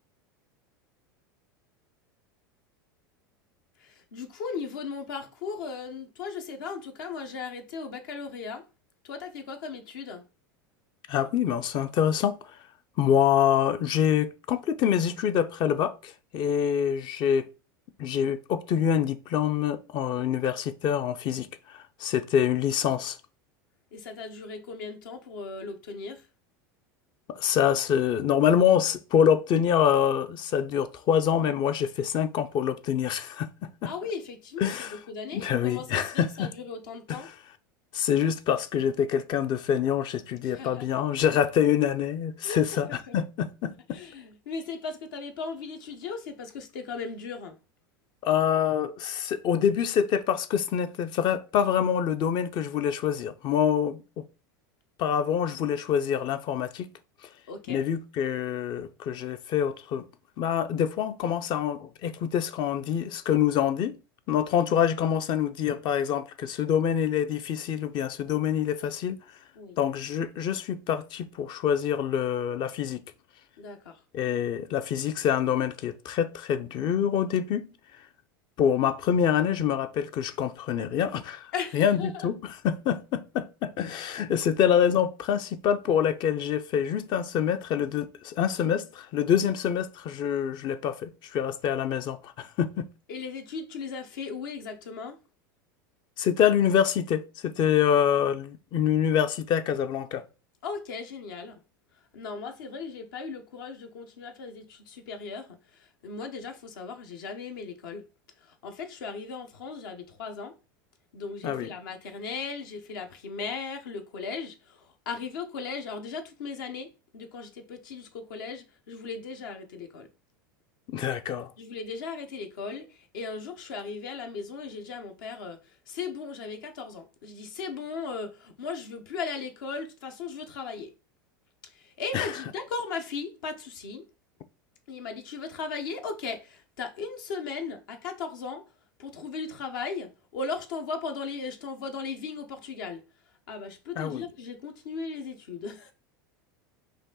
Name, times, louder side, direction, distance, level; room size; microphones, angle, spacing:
voice 1, 3.8-8.6 9.0-10.2 23.9-26.3 33.8-34.7 35.1-37.3 40.4-40.9 42.4-43.2 43.9-47.6 57.5-57.8 69.5-69.8 73.6-74.0 81.5-82.3 93.1-95.2 100.6-101.6 102.1-108.0 108.4-110.5 111.1-120.1 121.6-130.9 131.7-134.1 134.9-138.6 139.0-143.0 143.5-145.9, left 5 dB, 70° left, 0.9 m, -37 dB
voice 2, 11.1-12.4 13.0-17.5 18.0-23.2 27.3-33.9 34.6-35.0 35.3-36.5 37.1-37.2 37.9-44.0 48.2-54.2 55.0-56.9 57.7-60.0 60.4-64.0 64.3-69.2 69.8-73.0 74.1-77.7 78.6-92.9 96.2-100.2 111.4-111.7 120.9-121.5 132.1-132.3 144.0-144.2, left 9 dB, 40° left, 0.5 m, -26 dB
5.0 x 2.6 x 3.8 m
hypercardioid pair, 90°, 11 cm